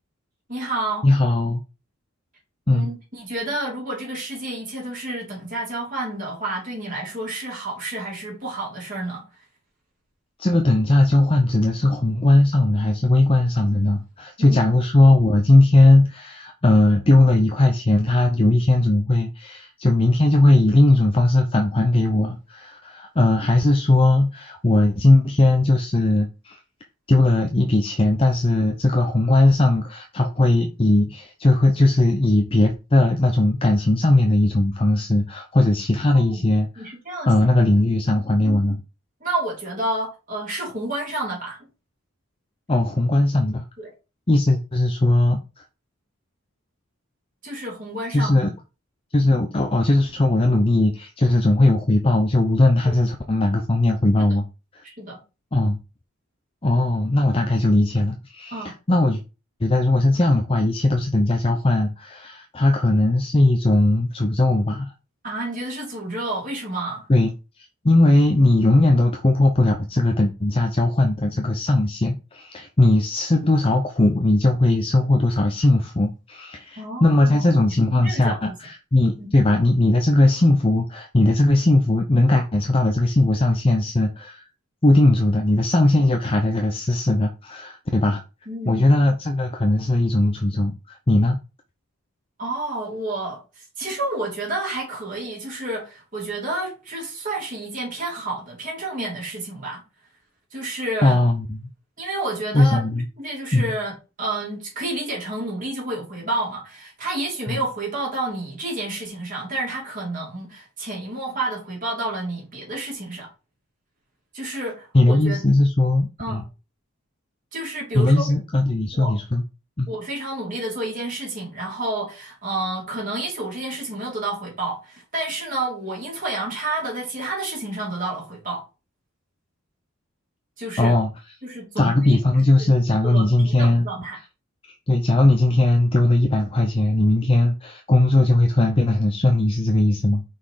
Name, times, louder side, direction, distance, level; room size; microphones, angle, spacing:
voice 1, 0.5-1.1 2.7-9.2 14.4-14.7 36.1-36.4 36.8-37.3 39.2-41.6 43.8-43.9 47.4-48.5 52.8-52.9 54.8-55.2 58.5-58.7 65.2-67.1 76.8-78.5 79.1-79.3 88.5-88.8 92.4-99.8 100.5-101.2 102.0-102.8 103.2-103.9 104.2-113.3 114.3-115.4 116.2-116.4 117.5-118.3 118.9-119.1 119.9-128.6 130.6-131.0 131.4-132.2 132.6-134.2, right 2 dB, 35° right, 3.3 m, -30 dB
voice 2, 1.0-1.6 2.7-2.9 10.4-26.6 27.1-36.9 37.3-38.8 42.7-43.6 44.3-45.4 48.1-48.5 49.1-54.5 55.5-55.8 56.6-59.2 59.6-64.9 67.1-67.3 67.8-84.4 84.8-88.2 88.7-91.4 101.0-101.7 102.5-103.0 103.5-103.7 107.5-107.6 114.5-114.6 114.9-116.4 117.9-119.4 119.8-119.9 130.8-131.1 131.8-133.8 134.9-140.2, left 2 dB, 25° left, 0.6 m, -18 dB
5.7 x 4.3 x 4.9 m
head